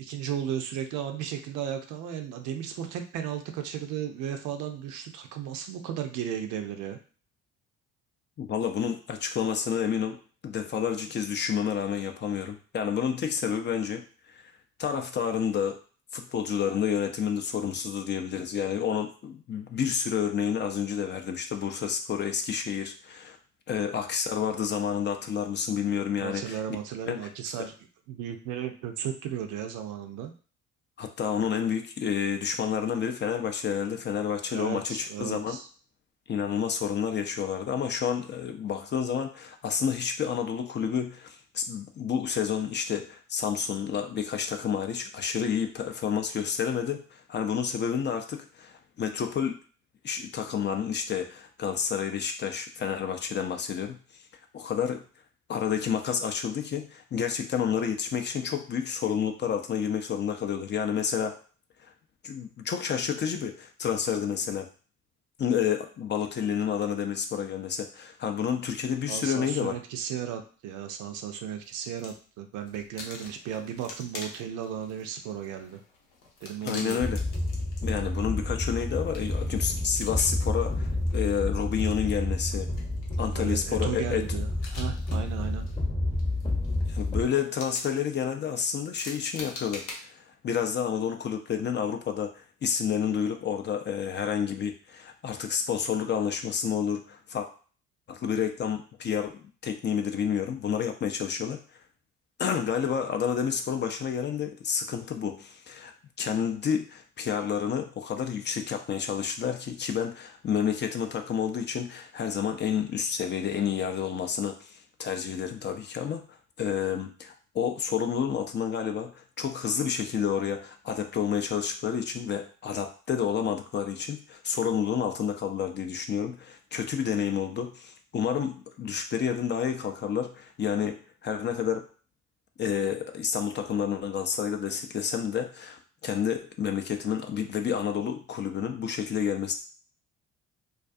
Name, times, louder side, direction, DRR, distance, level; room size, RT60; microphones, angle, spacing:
voice 1, 0.0-7.0 26.2-27.7 28.1-30.3 34.5-35.7 69.1-75.8 76.4-77.0 83.3-85.7, right 9 dB, 60° right, 6 dB, 0.5 m, -35 dB
voice 2, 8.4-10.2 10.4-14.4 14.8-15.8 16.1-23.4 23.7-26.6 27.1-27.3 31.0-35.6 36.3-49.6 50.0-54.0 54.5-55.0 55.5-61.4 61.8-61.9 62.2-64.7 65.4-69.8 76.6-77.2 77.8-82.7 83.2-84.4 86.9-97.5 98.1-101.6 102.4-105.9 106.2-131.9 132.6-139.5, left 8 dB, 30° left, 5 dB, 0.4 m, -30 dB
sound 1, 71.6-72.3 72.6-90.0, left 3 dB, 80° left, 0.7 m, -46 dB
sound 2, 77.0-87.3, left 1 dB, 15° left, 0.8 m, -30 dB
2.3 x 2.3 x 2.5 m, 0.39 s
hypercardioid pair, 55°, 34 cm